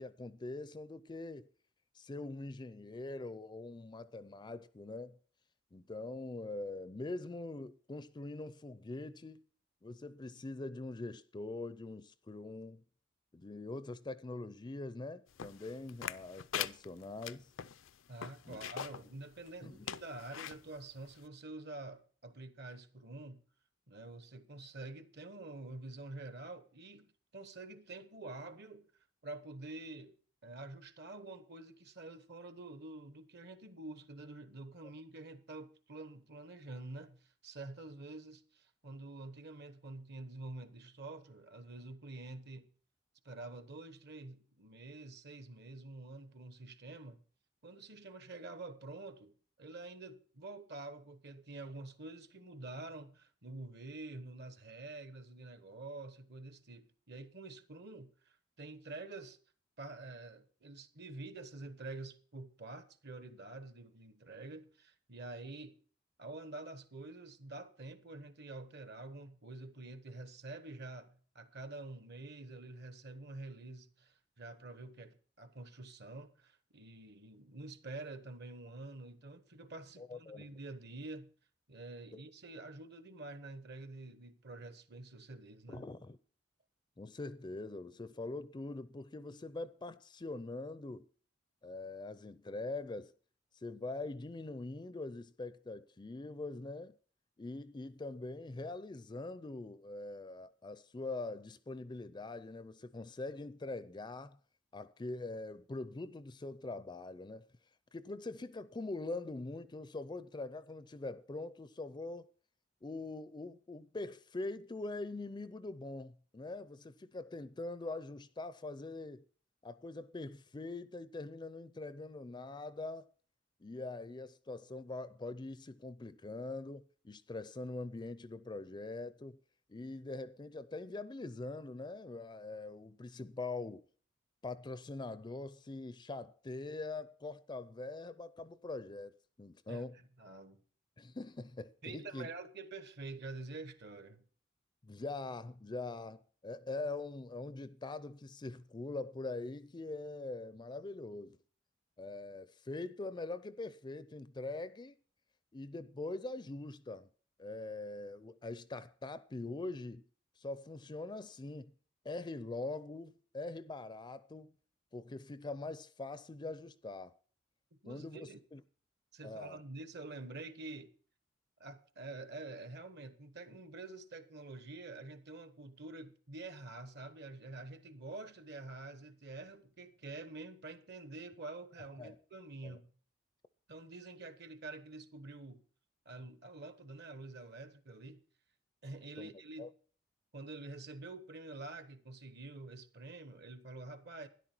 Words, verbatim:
que aconteçam do que ser um engenheiro ou um matemático, né? Então, é, mesmo construindo um foguete, você precisa de um gestor, de um Scrum, de outras tecnologias, né? Também, as tradicionais. Ah, claro. Independente da área de atuação, se você usar, aplicar Scrum, né, você consegue ter uma visão geral e consegue tempo hábil para poder é, ajustar alguma coisa que saiu fora do, do, do que a gente busca, do, do caminho que a gente está planejando, né? Certas vezes, quando antigamente, quando tinha desenvolvimento de software, às vezes o cliente esperava dois, três meses, seis meses, um ano por um sistema. Quando o sistema chegava pronto, ele ainda voltava, porque tinha algumas coisas que mudaram no governo, nas regras de negócio, coisa desse tipo. E aí, com o Scrum, tem entregas, é, eles dividem essas entregas por partes, prioridades de, de entrega, e aí, ao andar das coisas, dá tempo a gente alterar alguma coisa, o cliente recebe já, a cada um mês, ele recebe uma release já para ver o que é a construção, e não espera também um ano, então fica participando de dia a dia, é, e isso ajuda demais na entrega de, de projetos bem-sucedidos, né? Com certeza, você falou tudo, porque você vai particionando eh, as entregas, você vai diminuindo as expectativas, né? E, e também realizando eh, a sua disponibilidade, né? Você consegue entregar aquele é, produto do seu trabalho, né? Porque quando você fica acumulando muito, eu só vou entregar quando estiver pronto, eu só vou... O, o, o perfeito é inimigo do bom, né? Você fica tentando ajustar, fazer a coisa perfeita e termina não entregando nada, e aí a situação vai, pode ir se complicando, estressando o ambiente do projeto e, de repente, até inviabilizando, né? É, o principal patrocinador se chateia, corta a verba, acaba o projeto. Então, É tem feito é que melhor do que perfeito, já dizia a história. já, já é, é um, é um ditado que circula por aí que é maravilhoso. É, feito é melhor que perfeito, entregue e depois ajusta. É, o- a startup hoje só funciona assim: erre logo, erre barato, porque fica mais fácil de ajustar. Quando você. Inclusive, você Ah, falando disso, eu lembrei que a- é, é- é realmente, em, tec- em empresas de tecnologia, a gente tem uma cultura de errar, sabe? A, a gente gosta de errar, a gente erra porque quer mesmo para entender qual é o- realmente o caminho. Então dizem que aquele cara que descobriu a, a lâmpada, né, a luz elétrica ali, ele, ele quando ele recebeu o prêmio lá, que conseguiu esse prêmio, ele falou, rapaz,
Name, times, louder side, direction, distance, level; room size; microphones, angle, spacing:
voice 1, 0.0-1.5 2.0-5.2 5.7-9.4 9.8-12.8 13.3-17.5 18.5-18.6 19.6-19.9 80.0-80.5 82.1-82.2 85.7-86.2 87.0-91.1 91.6-93.1 93.6-97.0 97.4-104.4 104.7-107.5 107.9-112.3 112.8-119.2 119.6-123.1 123.6-129.4 129.7-133.8 134.4-139.1 139.4-140.0 141.0-142.3 144.8-151.4 152.0-155.0 155.5-157.1 157.4-160.0 160.4-161.7 162.0-164.5 164.9-167.1 167.9-168.6 169.2-169.6 182.0-182.2 182.6-182.8 189.2-189.3 189.6-189.7, left 2 dB, 25° left, 0.4 m, -43 dB
sound 1, 15.4-19.1 19.5-19.6 19.8-20.6 21.2-21.3, left 9 dB, 85° left, 0.5 m, -41 dB
voice 2, 18.1-23.4 23.9-28.9 29.2-30.1 30.4-42.7 43.2-47.2 47.6-59.4 59.8-65.7 66.2-81.3 81.7-85.8 139.7-139.8 140.2-140.6 141.8-144.3 167.7-168.4 169.1-170.9 171.6-182.9 183.7-185.6 186.0-188.2 188.8-189.7 190.3-194.3, right 2 dB, 60° right, 1.2 m, -48 dB
12.5 x 10.5 x 4.4 m
head